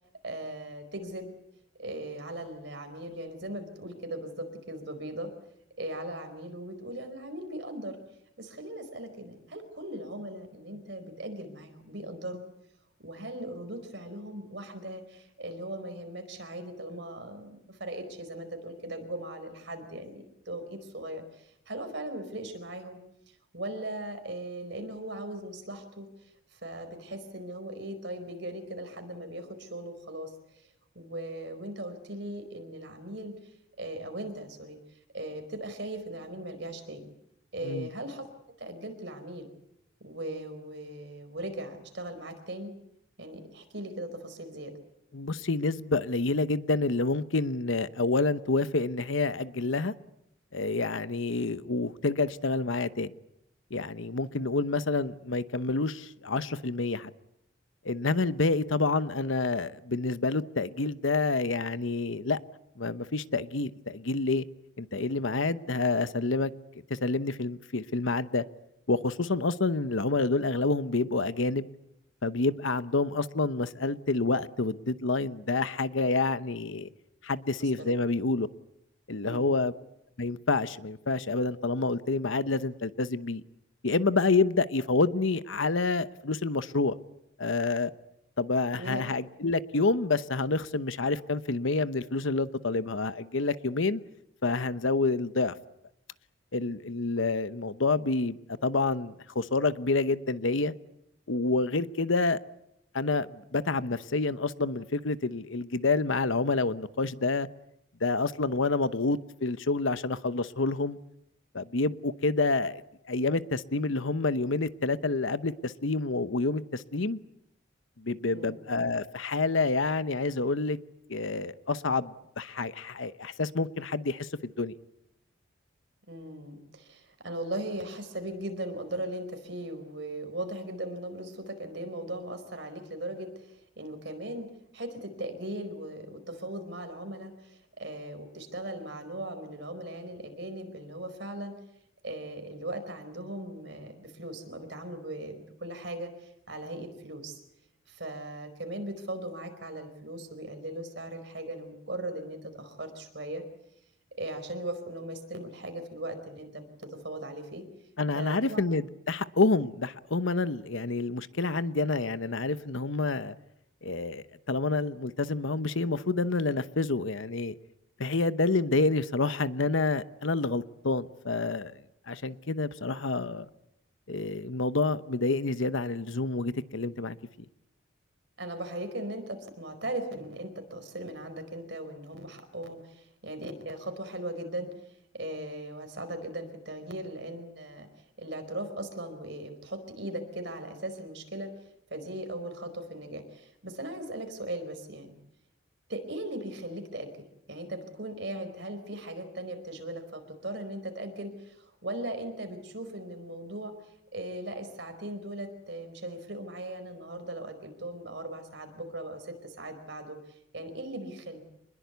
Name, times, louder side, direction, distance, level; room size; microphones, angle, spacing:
voice 1, 0.2-1.3 1.8-5.3 5.8-8.0 8.4-12.4 13.0-23.0 23.3-26.1 26.5-30.6 30.9-33.3 33.8-34.8 35.1-37.1 37.5-38.3 38.6-39.5 40.0-42.7 43.2-44.8 77.6-77.9 79.2-79.7 88.8-89.0 118.3-118.6 126.1-141.5 142.0-147.4 147.9-153.4 154.2-157.6 158.1-158.6 178.4-187.9 188.2-191.5 191.9-195.2 195.9-197.1 197.5-210.2 210.5-211.4, right 1 dB, 60° right, 4.7 m, -38 dB
voice 2, 45.1-49.9 50.5-53.1 53.7-57.1 57.8-62.4 62.8-64.4 64.8-66.5 66.9-68.4 68.9-71.7 72.2-76.9 77.2-78.5 79.1-79.7 80.2-83.4 83.8-86.9 87.4-87.9 88.4-94.0 94.4-95.5 96.5-100.7 101.3-102.4 102.9-107.5 108.0-111.0 111.5-117.2 118.0-120.8 121.1-124.7 158.0-163.4 163.8-167.5 168.0-171.8 172.1-173.5 174.1-177.2, left 3 dB, 75° left, 1.0 m, -28 dB
26.0 x 21.0 x 8.2 m
head